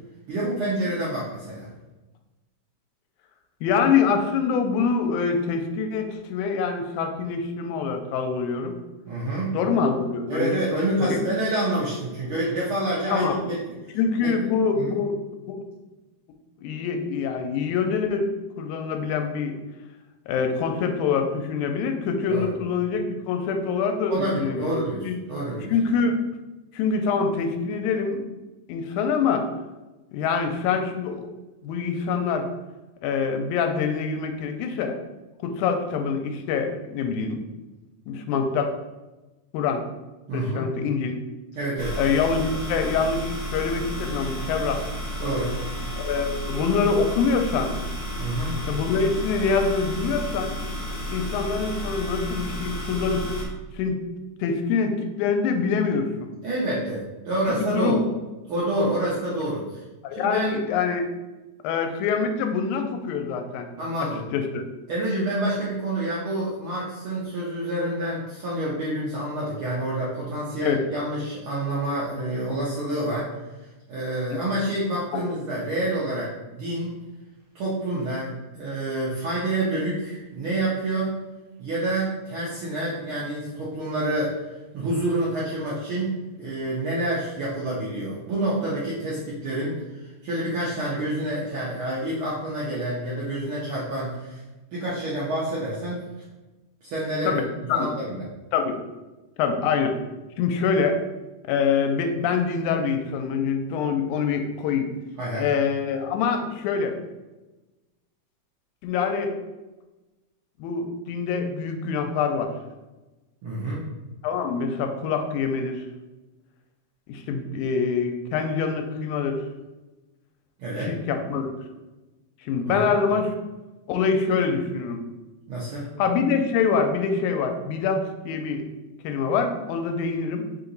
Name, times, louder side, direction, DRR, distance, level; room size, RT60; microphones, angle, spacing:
voice 1, 0.3-1.7 9.1-9.5 10.3-14.9 22.3-22.5 24.1-25.7 40.3-40.6 41.5-42.0 45.2-45.6 48.2-48.5 56.4-58.0 58.5-59.8 60.1-60.6 63.8-64.2 64.9-73.3 73.9-76.9 77.5-81.1 81.6-84.4 84.7-94.4 94.7-96.0 96.8-98.1 105.2-105.5 113.4-113.8 120.6-120.9 122.6-122.8 125.5-125.9, right 1 dB, 70° right, -7 dB, 1.3 m, -28 dB
voice 2, 3.6-8.7 9.5-11.2 13.1-13.4 14.0-15.1 15.5-15.6 16.6-18.3 18.6-19.6 20.3-25.2 25.7-26.2 26.7-28.2 28.7-29.5 30.1-31.3 31.6-32.5 33.0-35.0 35.4-37.4 38.1-38.7 39.5-39.9 40.3-41.2 42.0-44.8 46.0-47.7 48.7-50.5 51.1-53.3 53.7-54.0 54.4-56.3 57.5-58.0 60.0-61.1 61.6-63.7 64.3-64.6 70.6-70.8 75.1-75.3 97.3-97.4 97.7-97.9 98.5-98.7 99.4-100.0 100.4-101.0 101.5-104.9 105.3-107.0 108.8-109.3 110.6-112.5 114.2-115.8 117.1-119.4 120.8-121.5 122.4-123.3 123.9-125.0 126.0-128.6 129.0-130.5, left 5 dB, 85° left, 5 dB, 2.0 m, -25 dB
sound 1, 41.8-53.5, equal, 55° left, 1.0 m, -32 dB
4.6 x 2.9 x 3.9 m, 1.1 s
omnidirectional pair, 3.4 m